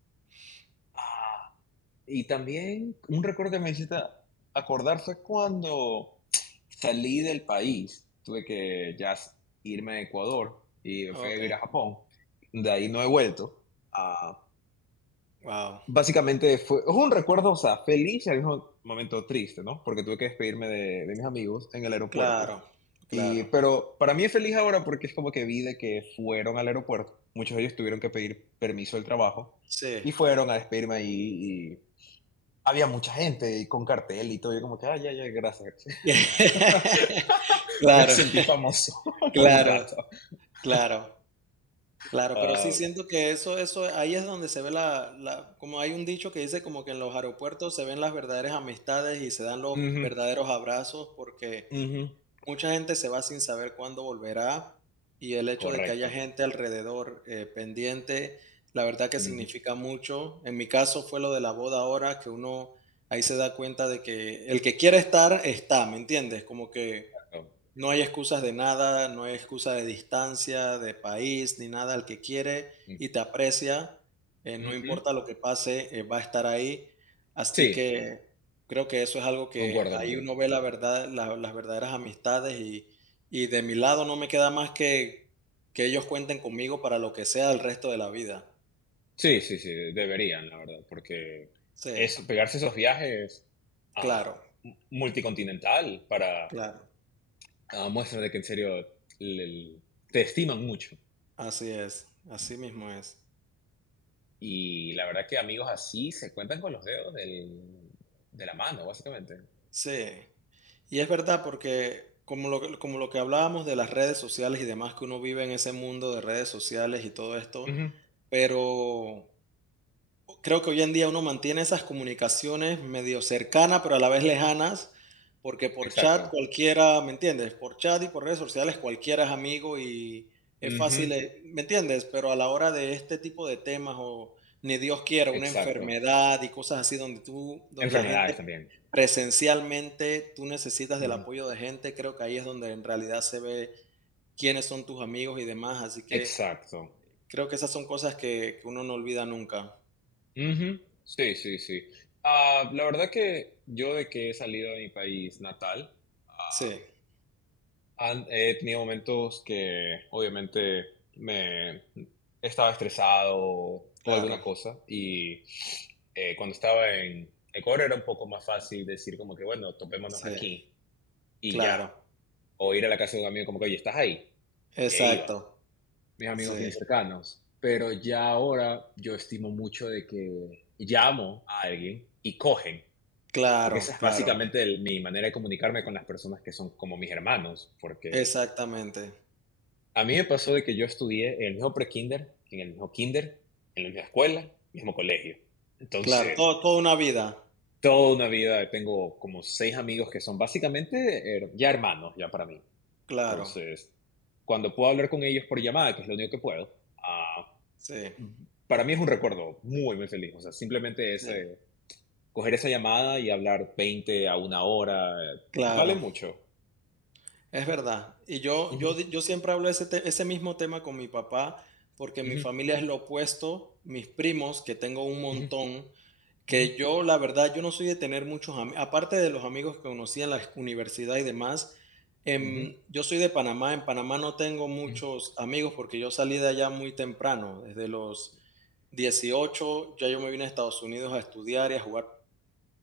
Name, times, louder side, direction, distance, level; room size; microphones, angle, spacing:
voice 1, 0.9-1.5 2.1-4.1 4.5-6.0 6.3-6.5 6.8-8.0 8.2-9.3 9.6-10.5 10.8-12.0 12.5-13.5 13.9-14.4 15.9-22.5 23.1-27.1 27.4-28.3 28.6-29.4 30.0-31.8 32.0-32.2 32.6-36.1 36.7-39.8 40.5-40.8 42.0-42.8 49.7-50.1 51.7-52.1 55.6-56.1 59.2-59.5 67.1-67.5 72.9-73.0 74.6-75.0 77.5-77.8 79.6-80.2 89.2-91.5 92.0-93.4 94.0-94.2 94.6-96.5 97.7-98.8 99.2-99.8 100.1-100.9 104.4-107.9 108.3-109.4 117.7-117.9 125.8-126.3 130.6-131.1 135.5-135.9 137.8-138.6 141.0-141.2 146.1-146.9 150.4-150.8 151.1-155.9 156.3-156.7 158.0-160.9 161.2-162.1 162.4-165.9 166.2-167.3 167.5-170.6 171.4-171.8 172.6-174.2 174.9-175.3 176.2-177.3 177.6-182.8 183.7-188.3 189.9-192.3 192.5-193.3 193.8-194.5 194.7-195.3 195.9-196.4 197.8-202.6 203.3-203.8 204.5-206.7 207.0-207.5 208.2-208.3 208.7-211.5 212.3-215.4 215.8-216.3 218.7-218.9 222.2-222.5 225.3-225.5 226.5-226.7 232.4-232.7 234.9-235.0, left 5 dB, 25° left, 0.8 m, -29 dB
voice 2, 11.1-11.5 15.4-15.8 22.1-22.6 23.1-23.4 29.7-30.1 36.0-38.5 39.3-39.8 40.6-41.1 42.1-51.6 52.5-54.6 55.2-62.7 63.1-67.0 67.8-72.6 73.0-73.9 74.4-76.8 77.4-78.1 78.7-82.8 83.3-85.1 85.8-88.4 91.8-92.1 94.0-94.4 96.5-96.7 101.4-103.1 109.7-110.2 110.9-112.0 112.3-117.7 118.3-119.2 120.4-125.1 125.4-130.2 130.6-134.3 134.6-138.2 138.9-143.7 144.4-146.3 147.3-149.7 156.5-156.8 164.1-164.4 170.1-170.5 171.5-171.9 174.8-175.4 176.4-176.8 183.3-184.3 188.1-189.1 196.0-197.3 203.1-203.5 207.8-208.1 211.2-211.4 215.5-216.0 217.5-221.5 222.0-223.6 223.9-225.8 226.5-231.7 232.3-238.3 238.9-242.0, right 4 dB, 20° right, 1.7 m, -28 dB
16.0 x 15.0 x 5.8 m
cardioid pair, 115°, 34 cm